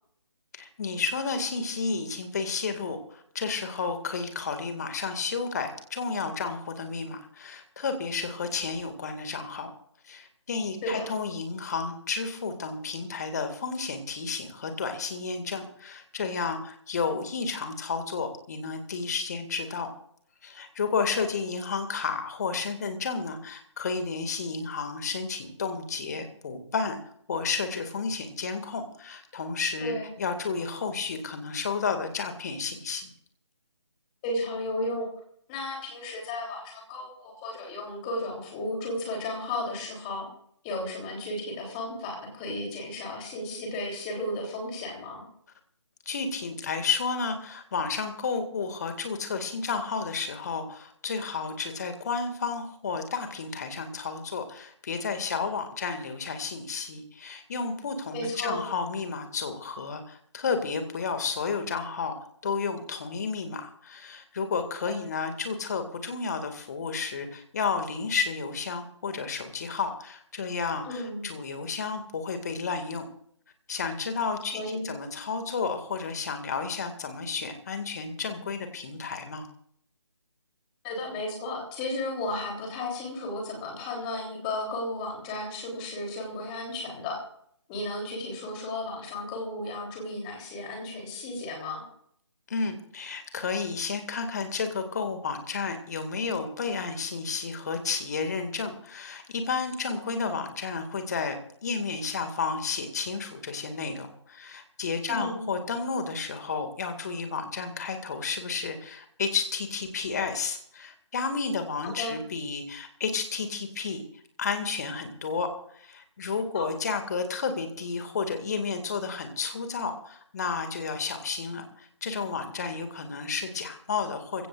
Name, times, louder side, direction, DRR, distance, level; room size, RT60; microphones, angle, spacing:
voice 1, 0.5-9.7 10.0-19.9 20.4-27.0 27.3-33.1 46.1-62.1 62.4-73.1 73.7-79.5 92.5-114.0 114.4-124.5, left 5 dB, 35° left, 7 dB, 2.1 m, -32 dB
voice 2, 34.2-35.1 35.5-40.3 40.6-45.2 58.1-58.6 64.9-65.0 70.8-71.3 74.5-74.9 80.8-87.2 87.7-91.8 105.1-105.5 111.8-112.2 116.5-116.6, left 2 dB, 15° left, 0 dB, 3.3 m, -34 dB
22.0 x 16.0 x 2.5 m, 0.67 s
figure-of-eight pair, 150°, 15 cm